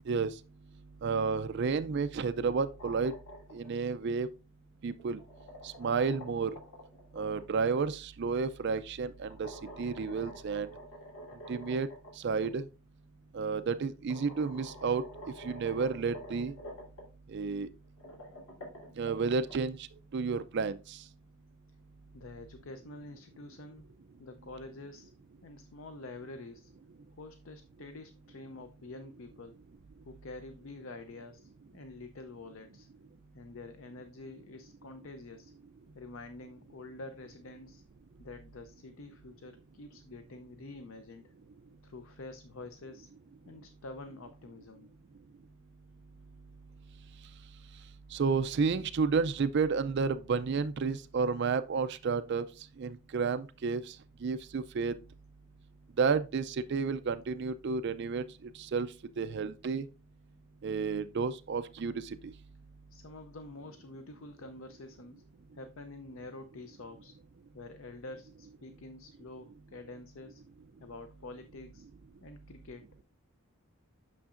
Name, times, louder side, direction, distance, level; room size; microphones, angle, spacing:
voice 1, 0.1-0.4 1.0-3.1 3.5-4.3 4.8-5.2 5.6-6.6 7.1-10.7 11.5-11.9 12.1-12.7 13.3-15.0 15.4-16.5 17.3-17.7 19.0-19.9 20.1-21.0 48.1-54.9 56.0-59.9 60.6-62.3, right 5 dB, 50° right, 0.4 m, -31 dB
sound 1, 2.7-3.7 4.8-7.7 9.3-12.1 12.4-12.5 13.6-13.7 14.1-17.0 17.8-19.5, equal, 85° left, 3.4 m, -48 dB
voice 2, 22.1-23.9 24.2-25.1 25.4-26.7 27.2-29.6 30.0-32.9 33.3-35.5 35.9-37.8 38.2-41.3 41.8-43.1 43.5-44.9 62.9-65.2 65.5-67.2 67.5-70.4 70.8-71.9 72.2-72.9, left 2 dB, 60° left, 0.6 m, -47 dB
8.5 x 6.4 x 2.5 m
head